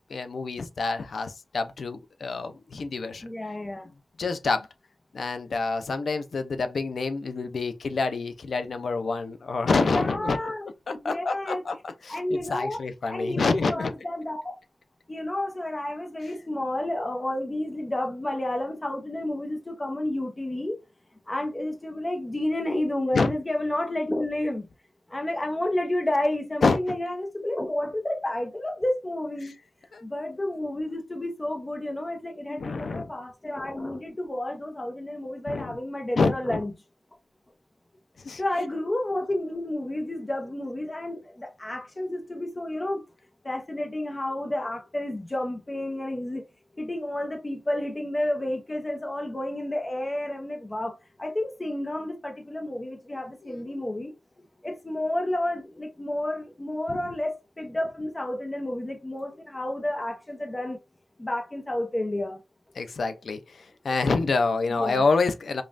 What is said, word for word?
uh, movies that has dubbed to uh, Hindi version, Yeah, yeah. just dubbed. And uh, sometimes the, the dubbing name it will be Killadi, Killadi number one, or Yeah, yes. And you it's know, actually and funny. even worse than that, you know, so when I was very small, uh, all these dubbed Malayalam South Indian movies used to come on U T V, and it used to be like, Jeene nahi dunga, this guy will not let you live. I'm like, I won't let you die, something like that. I used to be like, what is the title of this movie? But the movies used to be so good, you know, it's like it had become a pastime. I needed to watch those South Indian movies while having my dinner or lunch. So I grew up watching these movies, these dubbed movies, and the actions used to be so, you know, fascinating. How the actor is jumping and he's hitting all the people, hitting the vehicles, and it's all going in the air. I'm like, wow. I think Singham, this particular movie, which we have, this Hindi movie, it's more or like more, more or less picked up from the South Indian movies, like mostly how the actions are done back in South India. Exactly. And uh, you know, I Yeah. always,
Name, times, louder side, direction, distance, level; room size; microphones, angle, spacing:
voice 1, 0.1-3.3 4.2-4.7 5.1-10.4 10.9-13.9 23.1-23.3 26.6-27.0 29.4-29.5 29.9-30.0 32.5-33.1 35.5-35.8 36.1-36.6 38.2-38.4 53.4-53.6 56.9-57.0 62.8-65.6, left 4 dB, 75° left, 0.5 m, -27 dB
voice 2, 3.2-3.9 9.7-10.6 11.0-11.6 12.1-12.8 13.1-14.6 15.1-20.8 21.3-24.7 25.1-29.5 30.0-36.7 38.4-43.0 43.4-46.4 46.7-54.1 54.6-60.8 61.2-62.4 64.7-65.1, left 1 dB, 25° left, 0.7 m, -30 dB
5.2 x 2.4 x 2.5 m
wide cardioid pair, 115°, 0 cm